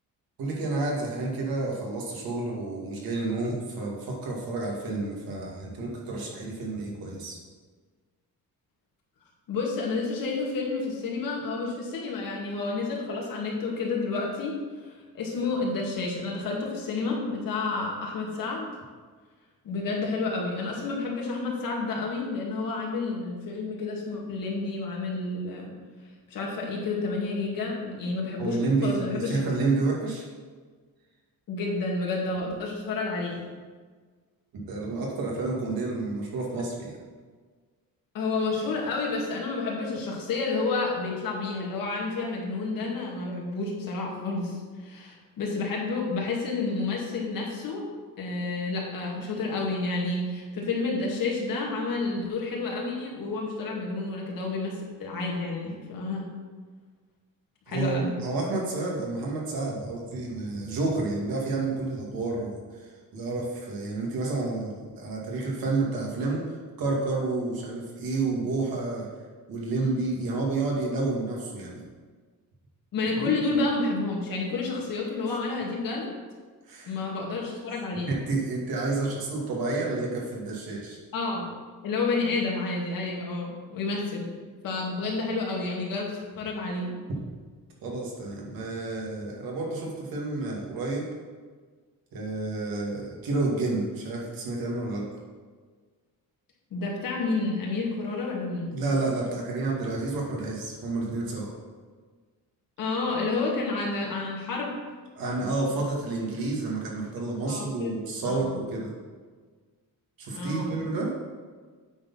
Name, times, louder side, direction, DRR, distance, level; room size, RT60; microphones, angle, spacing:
voice 1, 0.4-7.4 28.4-30.2 34.5-37.0 57.7-66.4 66.8-69.1 69.5-71.8 73.2-73.3 75.3-75.4 76.7-76.9 77.7-81.0 87.8-91.1 92.1-95.0 98.7-101.5 105.1-108.9 110.2-111.1, right 3 dB, 85° right, -2 dB, 2.2 m, -30 dB
voice 2, 9.5-18.7 19.6-25.7 26.3-29.5 31.5-33.4 38.1-47.8 48.2-56.2 57.7-58.2 72.9-76.1 76.9-78.1 81.1-81.5 81.8-84.3 84.6-86.9 96.7-98.7 102.8-104.8 107.5-107.9 108.3-108.6 110.3-110.8, left 3 dB, 70° left, -2 dB, 2.0 m, -30 dB
8.6 x 4.3 x 5.5 m, 1.5 s
cardioid pair, 140°, 35 cm